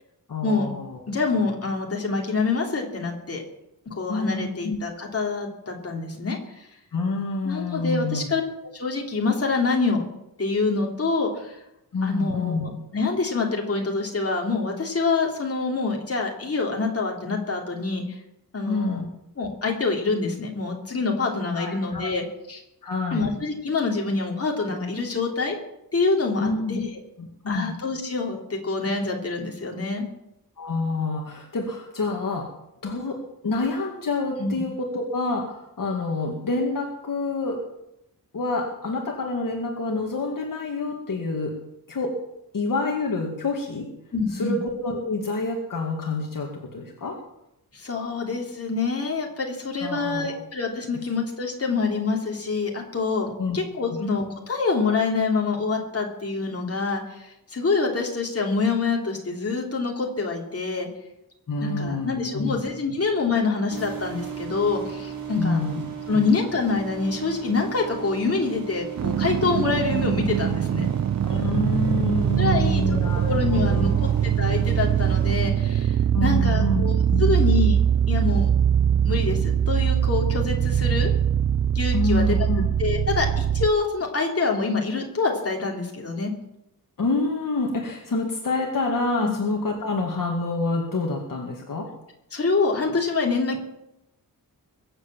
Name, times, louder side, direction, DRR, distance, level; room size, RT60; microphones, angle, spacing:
voice 1, 0.3-1.0 4.1-4.8 6.9-8.3 11.9-12.6 18.7-19.1 21.5-22.1 22.8-23.3 26.4-26.8 27.2-27.7 30.6-32.5 32.8-33.2 33.4-37.6 38.3-41.5 41.9-42.1 42.5-43.9 44.3-47.2 49.8-50.4 53.4-53.6 61.5-62.6 65.4-65.9 66.1-66.3 71.2-74.2 76.1-77.4 81.9-82.7 87.0-91.9, left 3 dB, 60° left, 0 dB, 2.1 m, -27 dB
voice 2, 1.1-3.4 3.9-6.7 7.4-8.4 8.7-10.0 10.4-11.6 12.0-18.2 18.5-19.0 19.4-22.6 23.1-25.6 25.9-26.9 27.5-30.1 34.4-34.6 44.1-44.6 47.7-60.9 61.6-65.6 66.1-70.9 72.4-73.0 73.3-76.9 77.2-77.8 78.1-78.5 79.0-81.1 81.7-82.4 82.8-86.3 89.2-89.3 92.3-93.6, left 4 dB, 40° left, 0 dB, 3.0 m, -26 dB
sound 1, 63.7-75.5, right 8 dB, 65° right, 3.7 m, -37 dB
sound 2, 69.0-83.7, right 9 dB, 45° right, 0.5 m, -22 dB
22.5 x 7.8 x 7.5 m, 0.87 s
wide cardioid pair, 165°, 37 cm